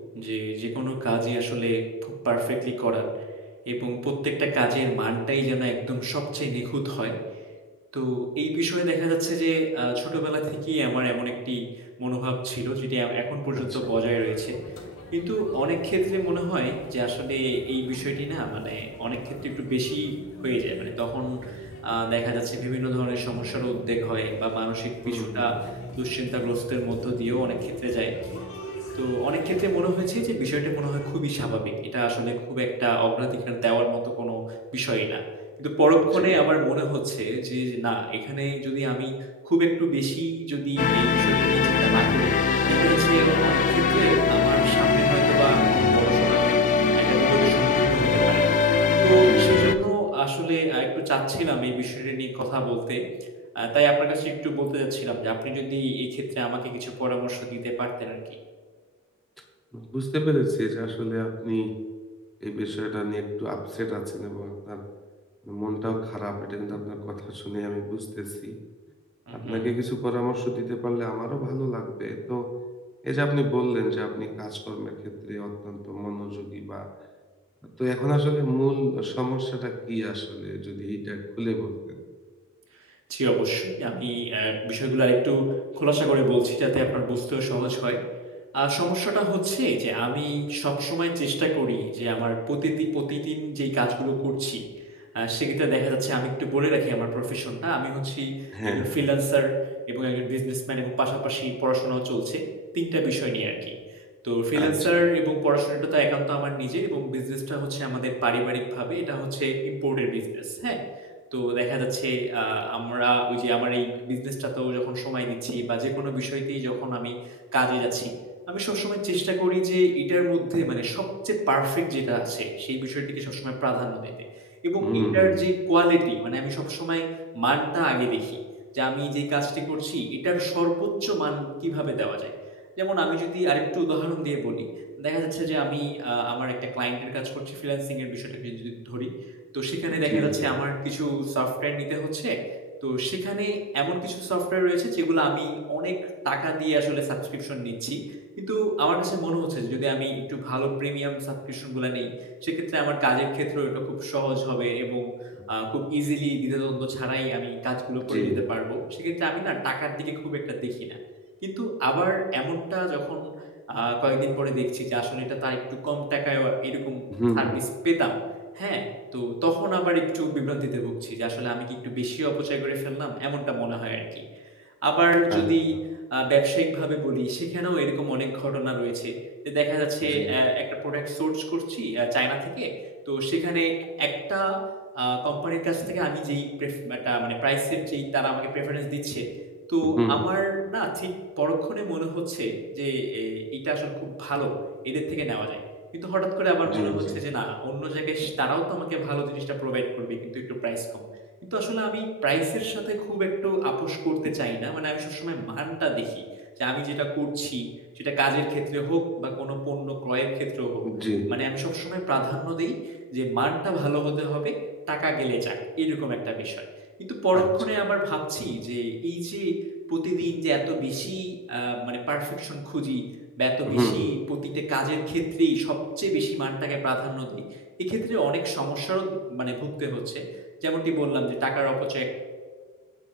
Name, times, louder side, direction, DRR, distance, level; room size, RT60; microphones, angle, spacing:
voice 1, 0.1-3.1 3.7-7.2 7.9-11.7 12.0-14.6 15.1-20.2 20.4-25.6 26.0-28.1 28.9-34.4 34.7-35.2 35.6-39.1 39.4-42.3 42.6-46.6 46.9-48.5 49.0-53.0 53.5-58.2 69.3-69.7 83.1-85.5 85.8-88.0 88.5-94.6 95.1-99.6 99.9-102.4 102.7-103.8 104.2-110.8 111.3-118.1 118.5-124.1 124.6-127.1 127.3-128.4 128.7-132.3 132.8-134.7 135.0-139.1 139.5-142.4 142.8-146.0 146.2-148.0 148.4-152.1 152.4-155.1 155.5-161.0 161.4-163.3 163.7-167.1 167.4-167.5 167.8-168.2 168.5-174.2 174.8-175.7 176.1-179.1 179.4-182.7 183.1-184.6 184.9-189.3 189.7-194.5 194.8-195.6 195.9-201.0 201.5-206.2 206.6-207.7 208.0-210.8 211.3-214.6 214.9-216.6 217.0-219.5 219.9-223.0 223.4-227.4 227.8-230.2 230.6-232.1, right 2 dB, 65° right, 3 dB, 1.1 m, -26 dB
sound 1, 13.8-31.1, left 1 dB, 65° left, 1.4 m, -41 dB
voice 2, 25.0-25.5 36.2-36.3 49.1-49.7 59.7-61.7 62.4-64.8 65.4-68.6 69.3-72.5 73.0-76.9 77.6-82.0 98.5-99.0 104.5-104.7 124.8-125.3 140.1-140.5 158.1-158.4 167.1-167.5 175.3-175.4 180.1-180.3 189.9-190.2 196.6-197.2 210.8-211.3 217.3-217.5 223.7-224.1, equal, ahead, 1 dB, 0.7 m, -28 dB
sound 2, 40.8-49.7, left 5 dB, 35° left, 0.3 m, -21 dB
9.2 x 7.7 x 2.5 m, 1.5 s
head